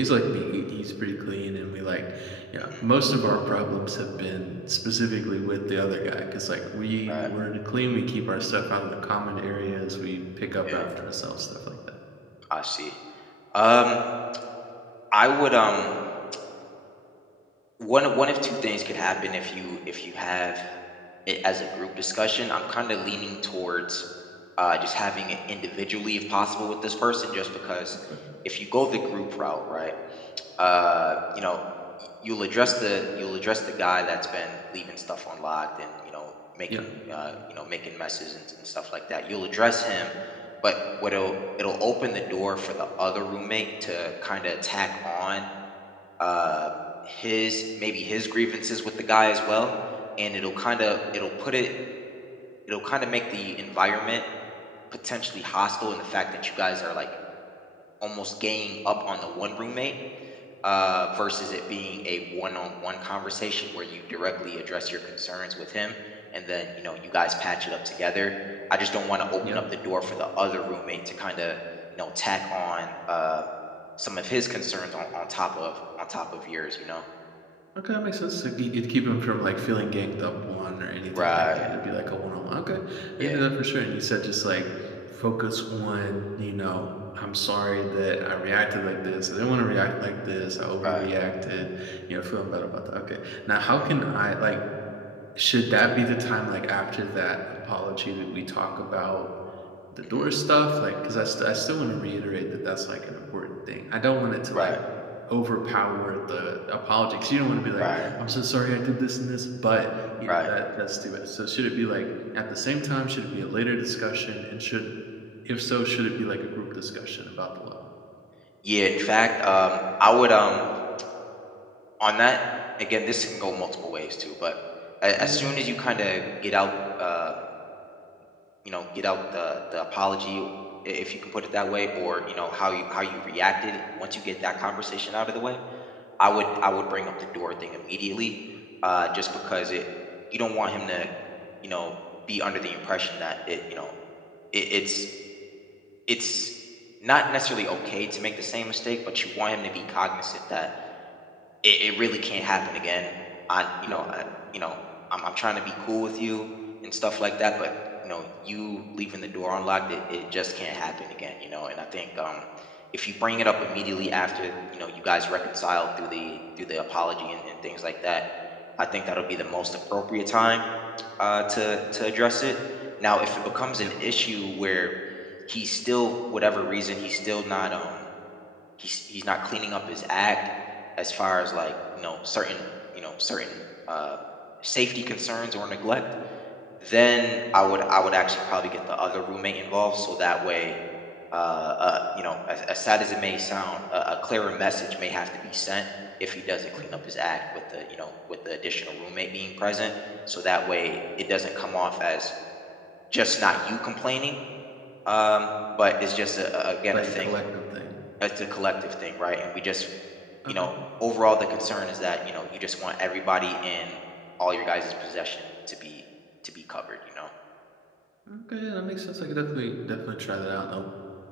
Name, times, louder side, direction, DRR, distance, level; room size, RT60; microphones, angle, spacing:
voice 1, 0.0-11.8 28.1-28.2 36.7-36.8 69.4-69.6 77.8-94.6 95.4-99.3 100.0-104.7 105.3-112.1 112.3-114.9 115.4-117.8 125.2-125.4 153.9-154.0 173.8-173.9 206.9-207.9 210.4-210.5 218.3-220.8, right 3 dB, 65° right, 6 dB, 0.7 m, -28 dB
voice 2, 12.5-13.0 13.5-14.0 15.1-16.0 17.8-20.8 21.3-24.0 24.6-28.0 28.4-30.3 30.6-31.6 32.2-36.3 36.5-36.7 37.1-40.4 40.6-45.5 46.2-46.7 47.1-49.7 50.2-51.7 52.7-54.2 55.0-57.1 58.0-59.9 60.6-65.9 66.3-68.3 68.7-71.6 72.0-73.4 74.0-77.0 81.1-81.7 83.2-83.4 90.8-91.1 100.0-100.1 104.5-104.8 107.8-108.1 110.3-110.5 118.6-120.7 122.0-122.4 122.8-124.6 125.0-126.7 127.0-127.3 128.7-130.5 130.8-135.6 136.2-138.3 138.8-139.8 140.3-141.1 141.6-141.9 142.3-143.9 144.5-145.1 146.1-146.5 147.0-150.7 151.6-153.1 153.5-154.2 154.5-154.8 155.1-156.5 156.8-157.7 158.0-162.4 162.9-168.2 168.8-170.6 171.2-174.9 175.5-178.0 178.8-180.4 181.0-182.6 182.9-183.6 183.9-184.2 184.6-186.0 186.8-190.8 191.3-195.8 196.2-197.4 197.7-198.1 198.5-199.9 200.3-202.3 203.1-204.4 205.1-207.3 208.2-209.9 210.5-210.7 211.0-214.0 214.4-216.0 216.5-217.3, left 1 dB, 5° left, 5 dB, 0.5 m, -27 dB
14.0 x 5.8 x 5.4 m, 2.9 s
head